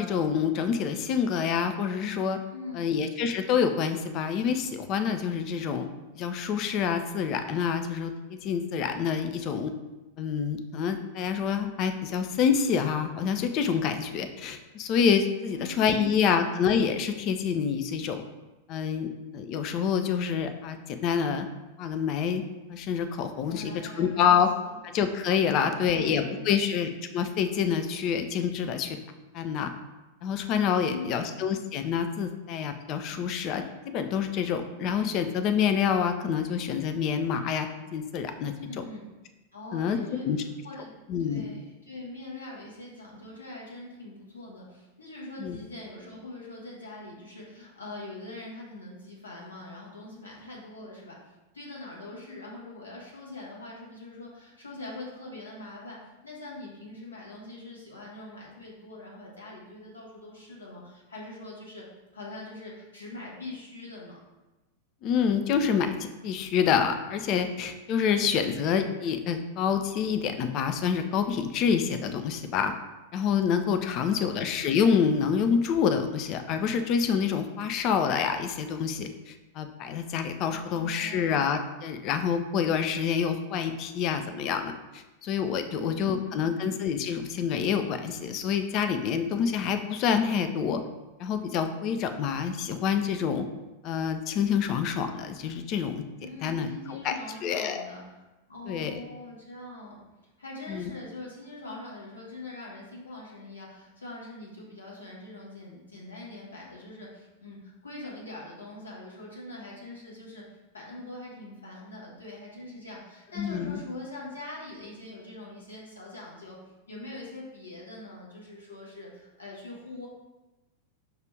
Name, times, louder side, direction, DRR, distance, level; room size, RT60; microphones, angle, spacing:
voice 1, 0.0-2.4 2.7-5.9 6.2-9.7 10.2-18.2 18.7-21.5 21.8-22.4 22.7-24.5 24.8-29.0 29.3-29.7 30.2-33.6 33.9-38.8 39.7-40.0 40.2-40.4 41.1-41.4 45.4-45.6 65.0-66.0 66.2-72.7 73.1-90.8 91.2-93.5 93.8-96.0 96.4-97.2 97.4-97.8 98.7-99.0 100.7-100.9 113.4-113.8, left 7 dB, 40° left, 8 dB, 0.4 m, -27 dB
voice 2, 2.5-2.9 15.5-16.3 23.4-24.7 25.5-26.7 30.8-31.3 38.6-39.1 39.5-40.4 40.6-61.9 62.1-64.2 73.9-74.8 80.4-81.4 85.7-86.6 96.2-100.0 100.4-110.5 110.7-116.6 116.9-120.1, left 2 dB, 75° left, -4 dB, 1.2 m, -43 dB
4.8 x 2.5 x 4.4 m, 1.1 s
figure-of-eight pair, 90°, 0 cm